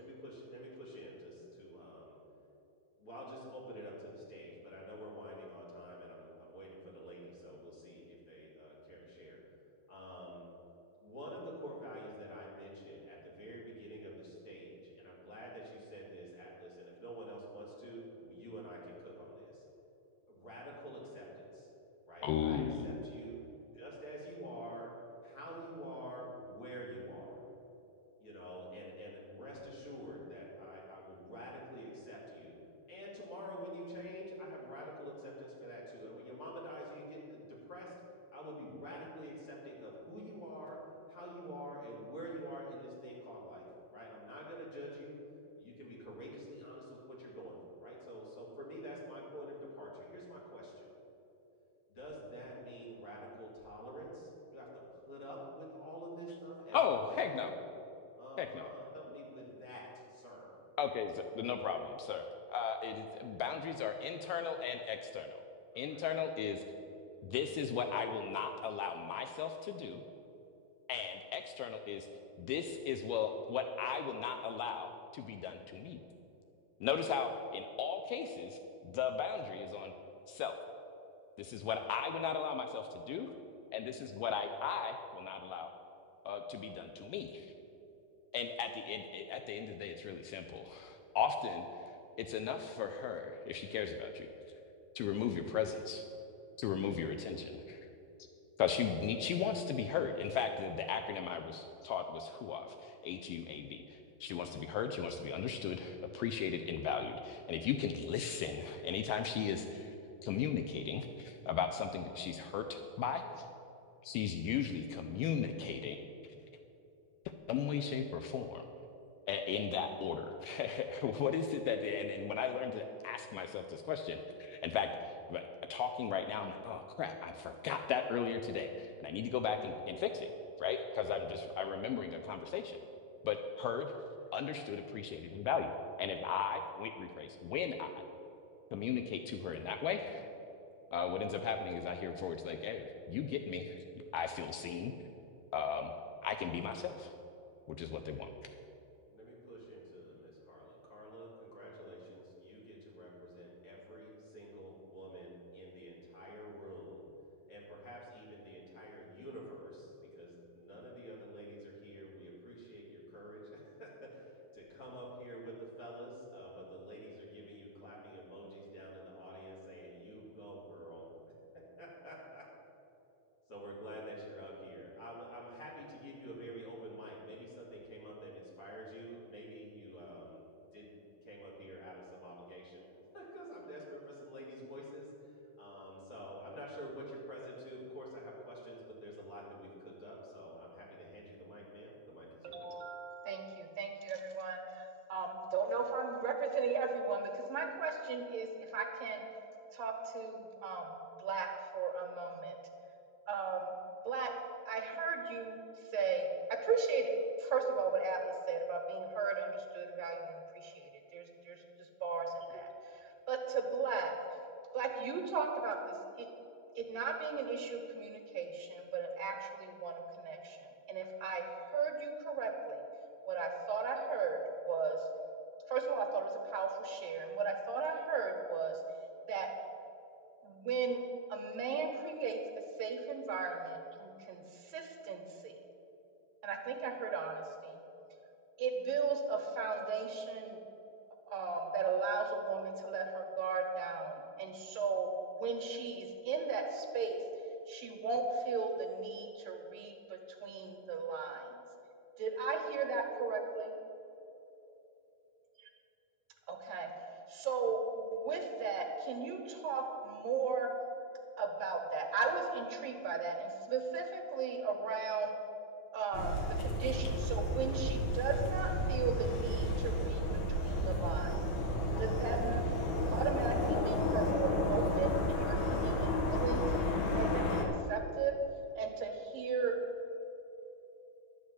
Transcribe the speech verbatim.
Let me push, let me push in just to, um, well, I'll just open it up to the stage, but I know we're winding on time and I'm, I'm waiting for the ladies, so we'll see if they uh, care to share. Um, one of the core values that I mentioned at the very beginning of the stage, and I'm glad that you said this, Atlas, and if no one else wants to, you and I can cook on this. Radical acceptance, right? I accept you just as you are, how you are, where you are. You know, and, and rest assured that I, I will radically accept you. And tomorrow when you change, I have radical acceptance for that too. And when your mama dies and you get depressed, I will be radically accepting of who you are, how you are, and where you are in this thing called life, right? I'm not gonna judge you. You can be courageously honest with what you're going through, right? So, so for me, that's my point of departure. Here's my question. Does that mean radical tolerance? You have to put up with all of this stuff? Oh, heck no. Heck no. Help me with that, sir. Okay, so, no problem, sir. Uh, it, boundaries are internal and external. Internal is, this is what I will not allow myself to do. And external is, this is what, what I will not allow to be done to me. Notice how, in all cases, the boundary is on self. This is what I will not allow myself to do, and this is what I, I will not allow uh, to be done to me. And at the end, at the end of the day, it's really simple. Often, it's enough for her, if she cares about you, to remove your presence, to remove your attention. Because she, she wants to be heard. In fact, the, the acronym I was taught was H U A V, H U A V. She wants to be heard, she wants to be understood, appreciated, and valued. And if you can listen anytime she is communicating about something that she's hurt by, she's usually communicating some way, shape, or form in that order. What is it that, and, and when I learned to ask myself this question, in fact, talking right now, I'm like, oh crap, I forgot that earlier today. And I need to go back and, and fix it, right? Because I'm just, I'm remembering a conversation. But heard, understood, appreciated, and valued. And if I, wait, rephrase, when I communicate to her in that way, uh, what ends up happening is I hear words like, hey, you get me, I feel seen, um, I can be myself. Which is what they want. Let me push into Miss Carla. Carla, congratulations. You get to represent every single woman in the entire room, and perhaps even the entire universe, because none of the other ladies are here. We appreciate your courage to come up here with the fellas, uh, but the ladies are giving you clapping emojis down in the audience saying, you go, girl. So we're glad that you're up here. I'm, I'm happy to give you a very open mic. Maybe something came up that inspired you. Maybe you um, did came up here out of some obligation because I'm desperate for some ladies' voices. Um, so I'm not sure what you're present to. Of course, I have questions, but there's a lot that we've cooked up. So I'm happy to hand you the mic, ma'am. The mic is yours. Thank you. Thank you, everyone. Um, don't know if I'm representing everyone because my question is if I can talk to um, Black for a moment. Um, Black, I heard you say, I appreciate it. First of all, what Atlas said about being heard, understood, valued, and appreciated. There's, there's just bars in that. But to Black, Black, you talked about this, it, it not being an issue of communication, but actually one of connection. And if I heard you correctly, what I thought I heard was, first of all, I thought it was a powerful share. And what I thought I heard was that when a man creates a safe environment through consistency, and I think I heard honesty, it builds a foundation um, that allows a woman to let her guard down. And so when she is in that space, she won't feel the need to read between the lines. Did I hear that correctly? Okay. So with that, can you talk more about that? I was intrigued by that, and specifically around uh, the condition. So when she does not feel the need to read between the lines, does that automatically make her more open and her commitment willing to be receptive and to hear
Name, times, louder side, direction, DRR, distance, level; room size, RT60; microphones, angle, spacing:
voice 1, 0.0-2.2 3.0-9.4 9.9-10.5 11.0-19.6 20.3-21.7 22.1-24.9 25.2-27.4 28.2-32.6 32.9-37.9 38.3-40.8 41.1-43.6 43.9-45.2 45.6-50.9 51.9-57.5 58.2-60.5 63.4-63.7 65.7-66.1 149.1-157.1 157.5-171.1 171.8-172.4 173.5-182.9 183.1-192.6 212.4-212.6, equal, 40° left, -5 dB, 3.5 m, -48 dB
voice 2, 22.2-23.0 56.7-57.5 58.4-58.7 60.8-62.2 62.5-65.4 65.8-66.6 67.2-70.0 70.9-72.1 72.4-76.0 76.8-79.9 80.3-80.5 81.4-83.3 83.7-85.7 86.3-87.5 88.3-91.9 92.2-94.3 95.0-96.0 96.6-97.9 98.6-110.0 110.2-113.5 114.0-116.0 117.3-118.7 119.3-125.4 125.7-130.3 130.6-132.8 133.2-133.9 134.3-138.0 138.7-140.3 140.9-143.8 144.1-144.9 145.5-145.9 146.2-147.1 147.7-148.3, left 7 dB, 80° left, 6 dB, 2.1 m, -37 dB
voice 3, 192.5-194.6 195.1-199.2 199.7-202.6 203.3-203.7 204.0-204.3 204.7-205.5 205.9-206.3 206.6-207.1 207.4-211.6 212.0-212.7 213.3-214.1 214.7-215.8 216.2-216.3 216.8-221.5 221.7-222.8 223.3-224.4 224.7-225.0 225.7-228.8 229.3-229.5 230.4-231.0 231.3-232.4 232.8-234.4 234.7-235.5 236.4-237.8 238.6-240.6 241.3-245.1 245.4-247.2 247.7-251.6 252.2-253.7 256.7-256.9 257.3-260.7 261.4-265.3 265.9-270.2 270.6-271.5 272.0-272.6 273.1-276.6 277.1-278.4 278.8-279.7, right 5 dB, 75° right, 4 dB, 2.7 m, -36 dB
sound 1, 266.1-277.7, left 1 dB, 65° left, 2.4 m, -32 dB
11.5 x 6.5 x 8.5 m, 2.9 s
omnidirectional pair, 4.1 m